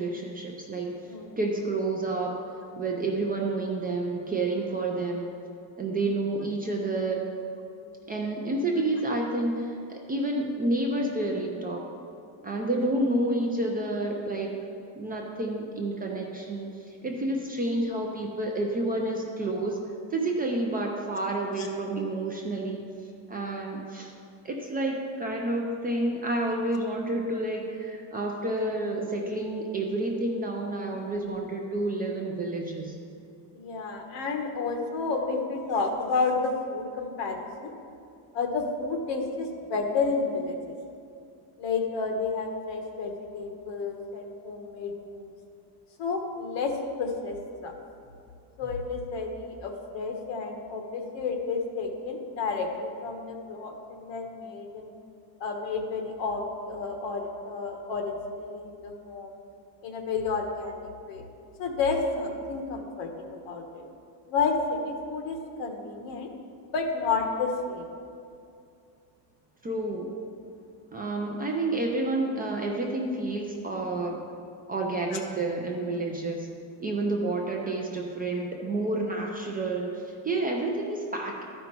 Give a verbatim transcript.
relationships. Like kids grows up with everyone knowing them, caring for them, and they know each other. And in cities, I think even neighbors barely talk, and they don't know each other, like nothing in connection. It feels strange how people, everyone is close physically but far away from emotionally. And it's like kind of thing I always wanted to like after settling everything down, I always wanted to live in villages. Yeah, and also if we talk about the food comparison, uh, the food tastes better in villages. Like uh, they have fresh vegetables and homemade meals, so less processed stuff. So it is very uh, fresh, and obviously it is taken directly from the crops and then made in, uh, made very or, uh, or, uh, originally in the home in a very organic way. So there's something comforting about it. While city food is convenient, but not the same. True. Um, I think everyone, uh, everything feels uh, organic there in villages. Even the water tastes different, more natural. Here, everything is packed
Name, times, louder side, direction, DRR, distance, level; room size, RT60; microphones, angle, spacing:
voice 1, 0.0-2.4 2.8-5.3 5.8-7.2 8.1-11.8 12.4-14.5 15.0-19.8 20.1-22.8 23.3-24.1 24.4-33.0 69.6-70.1 70.9-74.2 74.7-76.5 76.8-81.4, right 2 dB, 20° right, 0 dB, 0.4 m, -29 dB
voice 2, 33.5-37.7 38.3-40.7 41.6-45.3 46.0-47.7 48.6-54.9 55.4-59.3 59.8-61.2 61.6-63.8 64.3-66.3 66.7-67.9 75.1-75.2 75.8-75.9, left 4 dB, 65° left, 3 dB, 1.3 m, -31 dB
13.0 x 5.3 x 4.5 m, 2.5 s
cardioid pair, 175°, 47 cm